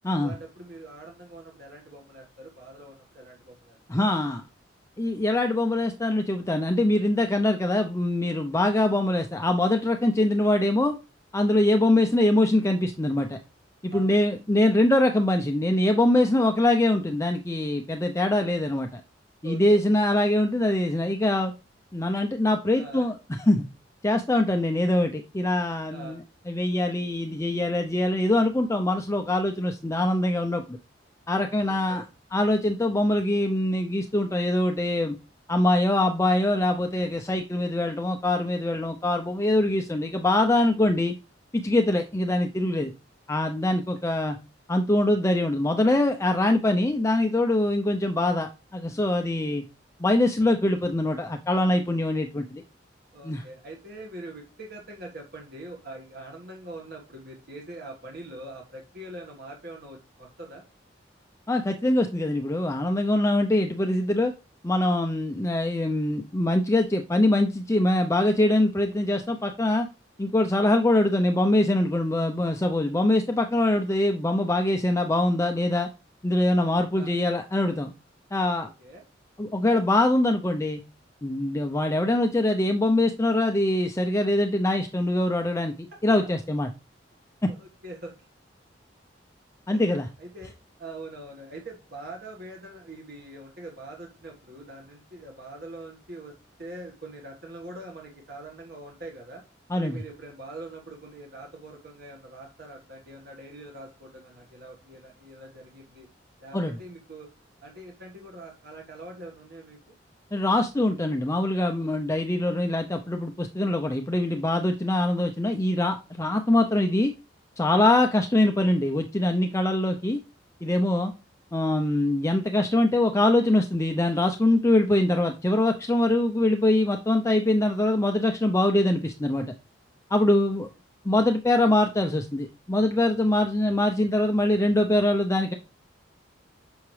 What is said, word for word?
ఆ! అలాంటప్పుడు మీరు ఆనందంగా ఉన్నప్పుడు ఎలాంటి బొమ్మలేస్తారు? బాధలో ఉన్నప్పుడు ఎలాంటి బొమ్మలేస్తారు? ఆ! ఈ ఎలాంటి బొమ్మలేస్తానో చెబుతాను. అంటే మీరిందాక అన్నారు కదా! హ్మ్, మీరు బాగా బొమ్మలేస్తారు. ఆ మొదటి రకం చెందినవాడేమో అందులో ఏ బొమ్మేసినా ఎమోషన్ కనిపిస్తుందనమాట. ఇప్పుడు నే అవును. నేను రెండో రకం మనిషిని. నేను ఏ బొమ్మేసినా ఒకలాగే ఉంటుంది. దానికి పెద్ద తేడా లేదనమాట. ఓకే. ఇదేసినా అలాగే ఉంటుంది. అదేసినా. ఇక నన్నంటే నా ఆ! ప్రయత్నం చేస్తా ఉంటాను నేను ఏదో ఒకటి. ఇలా ఆ! వెయ్యాలి, ఇది జెయ్యాలి, అది జెయ్యాలి ఏదో అనుకుంటాం. మనసులో ఒక ఆలోచనొస్తుంది ఆనందంగా ఉన్నప్పుడు. ఆ రకమైన ఓకే. ఆలోచనతో బొమ్మలు గీ హ్మ్, గీస్తూ ఉంటాం. ఏదో ఒకటి అమ్మాయో, అబ్బాయో లేపోతే సైకిల్ మీద వెళ్ళడమో, కారు మీద వెళ్ళడమో, కారు బొమ్మ ఏదో ఒకటి గీస్తుండే. ఇక బాధ అనుకోండి పిచ్చి గీతలే. ఇంక దానికి తిరుగులేదు. ఆహ్, దానికొక అంతు ఉండదు, ధైర్యం ఉండదు. మొదలే ఆహ్, రాని పని. దానికి తోడు ఇంకొంచెం బాధ. అక సో, అది మైనస్‌లోకి వెళ్ళిపోతుందనమాట. ఆ కళా నైపుణ్యం అనేటువంటిది. ఓకే. అయితే మీరు వ్యక్తిగతంగా చెప్పండి. ఆహ్, ఈ ఆనందంగా ఉన్నప్పుడు మీరు చేసే ఆ పనిలో, ఆ ప్రక్రియలో ఏమైనా మార్పేమన్నా వచ్ వస్తదా? ఆ! ఖచ్చితంగా వస్తుంది కదండీ! ఇప్పుడు ఆనందంగా ఉన్నామంటే ఎట్టి పరిస్థితిలో మనం ఆహ్, హ్మ్, మంచిగా చే పని మంచి చే మ బాగా చేయడానికి ప్రయత్నం చేస్తాం. పక్కన ఇంకోటి సలహాలు కూడా అడుగుతాను. నేను బొమ్మేసాననుకోండి బ బ సపోజ్ బొమ్మేస్తే పక్కన వాడు అడుగుతా, "ఏ బొమ్మ బాగేసానా? బావుందా? లేదా? ఇందులో ఏమైనా మార్పులు ఆ! చేయాలా?" అని అడుగుతాం. ఆహ్, ఓకే. ఒకవేళ బాగుందనుకోండి, హ్మ్, వాడెవడైనా వచ్చారు, "అది ఏం బొమ్మేస్తున్నావురా? అది సరిగ్గా లేదంటే నా ఇష్టం. నువ్వెవరు అడగడానికి?" ఇలా వచ్చేస్తాయి మాట. ఓకే. ఓకే. అంతే కదా! అయితే అవునవును. అయితే బాధ, వేదన ఇవి ఉంటాయి కదా! బాధొచ్చినప్పుడు దాని నుంచి ఆ బాధలోంచి వచ్చే కొన్ని రచనలు గూడా మనకి సాధారణంగా ఉంటాయి కదా! అంటే అవునండి. మీరెప్పుడైనా బాధలో ఉన్నప్పుడు కొన్ని రాతపూర్వకంగా ఏమన్నా రాస్తారా అట్లాంటియేమన్నా డైరీలో రాసుకోవటం గాని నాకిలా ఇలా ఇలా జరిగింది. అవునండి. లేపోతే మీకు అంటే ఇట్లాంటివి కూడా రా అలాంటి అలవాట్లేమన్నా ఉన్నాయా మీకు? రాస్తూ ఉంటానండి. మామూలుగా మ డైరీలోని లేకపోతే అప్పుడప్పుడు పుస్తకంలో కూడా. ఇప్పుడు వీటి బాధొచ్చినా, ఆనందం వచ్చినా ఈ రా రాత మాత్రం ఇది చాలా కష్టమైన పనండి. వచ్చిన అన్ని కళల్లోకి ఇదేమో ఆహ్, హ్మ్, ఎంత కష్టమంటే ఒక ఆలోచనొస్తుంది. దాన్ని రాసుకుంటూ వెళ్ళిపోయిన తర్వాత చివరి అక్షరం వరకు వెళ్ళిపోయి మొత్తం అంతా అయిపోయిన దాని తర్వాత మొదటి అక్షరం బాగోలేదనిపిస్తుందనమాట. అప్పుడు మొదటి పేరా మార్చాల్సొస్తుంది. మొదటి పేరాతో మార్చిన మార్చిన తర్వాత మళ్ళీ రెండో పేరాలో దానికి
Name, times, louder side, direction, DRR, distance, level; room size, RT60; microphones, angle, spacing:
voice 1, 0.1-3.8 13.9-14.2 19.4-19.8 22.7-23.1 25.9-26.2 31.6-32.1 53.1-60.6 77.0-77.2 78.6-79.0 87.5-88.3 89.7-89.8 90.2-90.5 90.8-99.4 99.7-106.1 106.4-107.3 107.6-109.9, right 2 dB, 55° right, 0 dB, 1.5 m, -43 dB
voice 2, 3.9-4.4 5.0-10.9 11.3-13.4 13.8-19.0 19.4-21.5 21.9-23.1 23.5-23.6 24.0-26.2 26.5-30.8 31.3-32.0 32.3-35.2 35.5-41.1 41.5-42.9 43.3-44.4 44.7-49.6 50.0-52.6 53.2-53.4 61.5-64.3 64.6-69.9 70.2-75.9 76.2-77.9 78.3-78.7 79.4-80.8 81.2-86.7 87.4-87.5 89.7-90.1 99.7-100.0 106.5-106.7 110.3-117.1 117.6-120.2 120.6-121.1 121.5-129.5 130.1-130.7 131.0-135.5, left 1 dB, 15° left, 4 dB, 0.5 m, -23 dB
7.1 x 5.7 x 3.2 m, 0.30 s
head